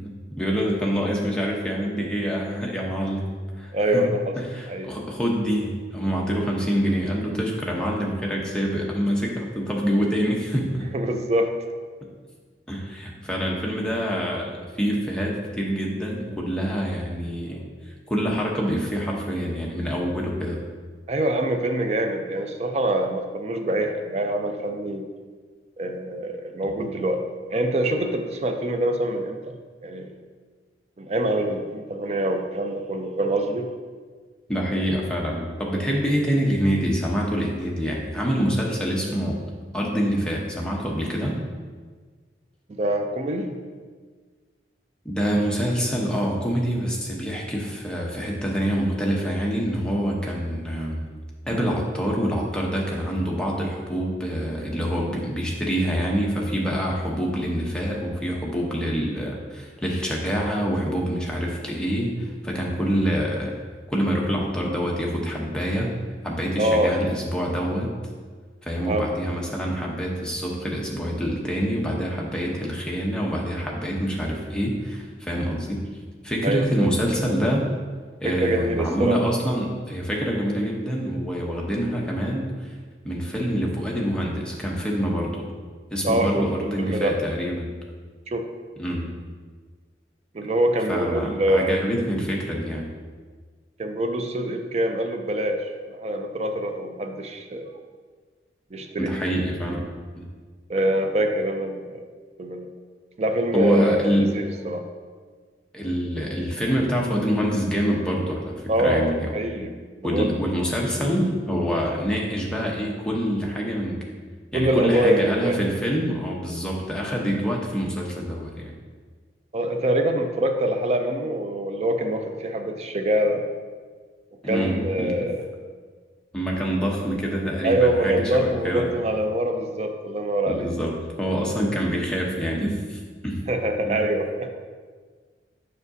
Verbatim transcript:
بيقول له ده كان ناقص مش عارف يعمل لي ايه يا يا معلم. ايوه ده حصل حقيقي. خ- خد دي، قام عطيله خمسين جنيه، قال له تشكر يا معلم خيرك سابق، قام ماسكها حطيتها في جيبه تاني. بالظبط. فعلا الفيلم ده فيه إفيهات كتير جدا، كلها يعني كل حركة بإفيه حرفيا يعني من أوله كده. ايوه يا عم فيلم جامد يعني الصراحه، ما ما تقارنوش باي باي عمل فني آه، موجود دلوقتي. يعني انت شوف، انت بتسمع الفيلم ده مثلا من امتى؟ يعني من ايام ألفين وثمانية والكلام ده كله، فاهم قصدي؟ ده حقيقة فعلا. طب بتحب إيه تاني لهنيدي؟ سمعته لهنيدي يعني عامل مسلسل اسمه أرض النفاق، سمعته قبل كده؟ ده كوميدي. ده مسلسل اه كوميدي، بس بيحكي في في حتة تانية مختلفة، يعني إن هو كان آه، قابل عطار، والعطار ده كان عنده بعض الحبوب آه، اللي هو بي- بيشتريها يعني. ففي بقى حبوب للنفاق، وفي حبوب لل للشجاعة، وحبوب مش عارف لإيه. فكان كل آه، كل ما يروح العطار دوت ياخد حباية، حباية الشجاعة اه الأسبوع دوت، فاهم؟ اه وبعديها مثلا حباية الصدق الأسبوع التاني، وبعدها حباية الخيانة، وبعدها حباية مش عارف إيه، فاهم قصدي؟ ايوه فكرة فاهم. المسلسل ده فكره آه، جميله معمولة الصراحه. أصلا، هي فكرة جميلة جدا، وواخدينها كمان من فيلم لفؤاد المهندس، كان فيلم برضه اسمه اه برضه شفت أرض الفيلم النفاق ده. تقريبا. شوف مم. اللي هو كان بيقول ال- فعجبتني الفكرة دي يعني. كان بيقول له الصدق بكام؟ قال له ببلاش، انا مترطرط ومحدش ده يشتريه. حقيقي فعلا. آه، فاكر انا الفيلم ده. لا فيلم هو آه، ال... لذيذ الصراحه. ال... الفيلم بتاع فؤاد المهندس جامد برضه على فكرة اه يعني. حقيقي. وال- بقول والمسلسل هو ناقش بقى ايه كل حاجة من ك... كل يعني كل القضايا حاجة اللي قالها في بتتقال. الفيلم اه بالظبط أخدت وقت في المسلسل دوت يعني. آه، تقريبا اتفرجت على حلقة منه، واللي هو كان واخد فيه حبة الشجاعة ده، وكان امم آه، لما كان ضخم كده أيوه تقريبا، ما حاجة كان شبه ضخم وبينط كده. من على المنارة، بالظبط الله ينور عليك. بالظبط، هو أصلا كان بيخاف يعني. أيوه.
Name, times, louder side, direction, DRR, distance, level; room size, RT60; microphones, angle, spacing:
voice 1, 0.0-4.1 4.4-10.9 12.7-17.6 18.1-20.6 26.6-26.7 34.5-39.4 39.7-41.4 45.0-51.1 51.5-63.5 63.9-65.9 66.2-67.9 68.6-75.8 76.2-77.7 78.2-82.7 83.0-85.5 85.9-87.7 88.8-89.1 90.9-92.9 99.0-99.8 100.2-100.3 103.5-104.3 105.7-109.3 110.0-114.0 114.5-118.7 124.4-125.3 126.3-128.9 130.5-133.4 133.8-134.0, equal, 5° left, -3 dB, 0.8 m, -26 dB
voice 2, 3.7-4.4 4.7-4.9 10.9-11.6 21.1-25.0 25.8-27.2 27.5-29.6 29.8-30.1 31.0-33.7 42.7-43.6 66.6-66.9 68.8-69.1 76.4-76.9 78.2-79.2 86.0-86.4 86.8-87.2 88.3-88.5 90.3-91.8 93.8-97.7 98.7-99.2 100.7-102.0 102.4-102.7 103.2-104.8 108.7-109.7 110.0-110.4 114.5-115.6 119.5-123.4 124.4-125.5 127.6-130.7 133.5-134.5, right 1 dB, 35° right, 5 dB, 0.4 m, -24 dB
7.2 x 5.9 x 2.7 m, 1.5 s
head